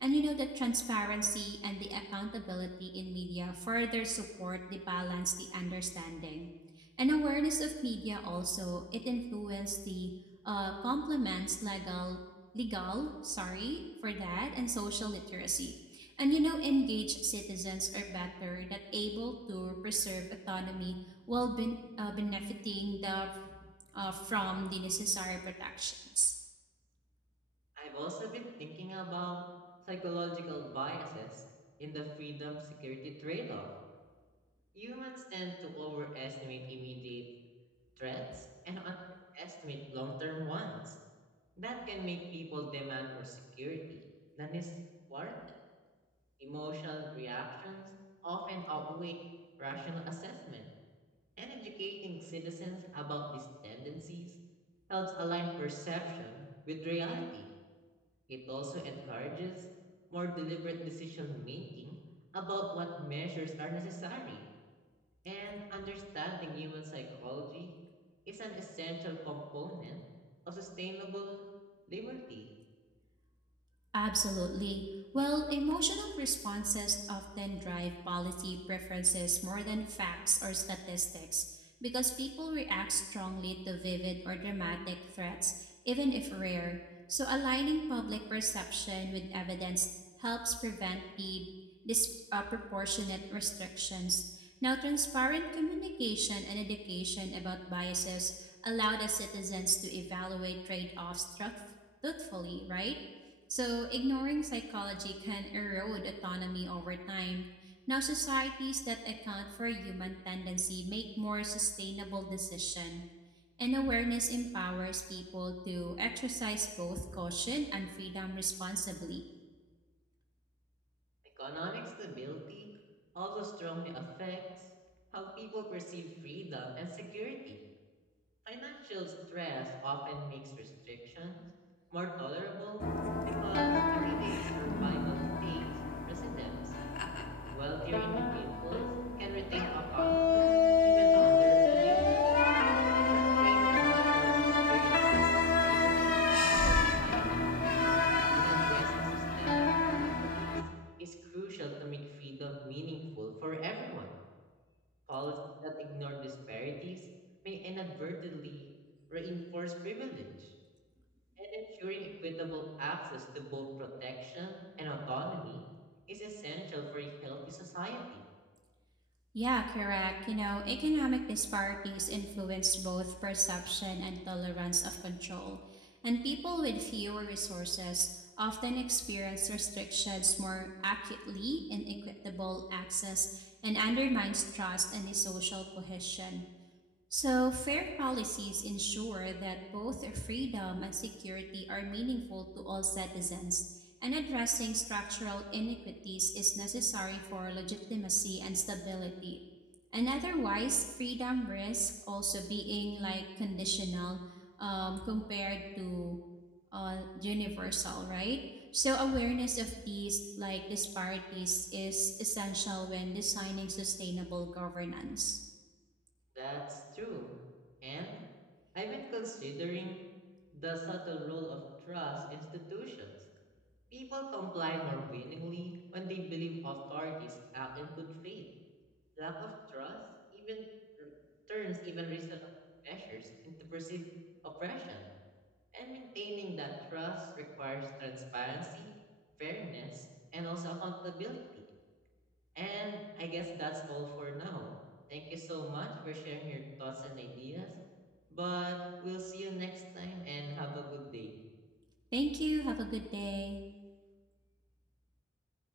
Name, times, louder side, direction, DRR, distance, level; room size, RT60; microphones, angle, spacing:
voice 1, 0.0-6.5 6.8-10.1 10.4-12.2 12.5-21.0 21.3-23.3 23.6-26.3 73.9-74.8 75.1-81.4 81.8-86.8 87.1-89.9 90.2-91.5 91.8-101.5 102.0-103.0 103.5-113.0 113.6-119.2 169.3-178.1 178.4-181.9 182.2-186.4 187.1-193.6 194.0-195.8 196.0-199.4 199.9-204.2 204.6-206.2 206.7-208.4 208.7-215.4 252.1-253.6, right 2 dB, 25° right, 3 dB, 1.9 m, -36 dB
voice 2, 27.8-29.5 29.9-31.4 31.8-33.7 34.7-37.2 38.0-38.9 39.3-40.9 41.6-44.0 44.4-44.7 45.1-45.6 46.4-47.9 48.2-49.1 49.6-50.7 51.4-54.3 54.9-57.5 58.3-59.7 60.1-62.0 62.3-64.5 65.2-67.7 68.3-70.1 70.5-71.5 71.9-72.5 121.4-122.7 123.1-124.4 125.1-127.6 128.5-131.4 131.9-132.9 133.2-135.7 136.1-136.7 137.5-138.9 139.2-140.5 140.8-142.3 143.1-146.2 146.5-147.4 148.3-150.6 151.0-154.1 155.1-157.0 157.4-158.7 159.1-160.5 161.4-165.6 166.1-168.2 216.4-217.4 217.8-218.2 218.7-220.0 220.5-223.1 223.9-228.5 229.2-230.0 230.3-230.7 231.0-231.1 231.5-232.4 232.8-234.1 234.4-235.1 235.7-238.9 239.4-240.0 240.3-241.4 242.6-244.7 245.1-247.7 248.3-251.4, right 2 dB, 45° right, 3 dB, 3.6 m, -42 dB
sound 1, 132.8-150.6, left 4 dB, 50° left, 2.0 m, -29 dB
25.0 x 22.0 x 5.4 m, 1.4 s
head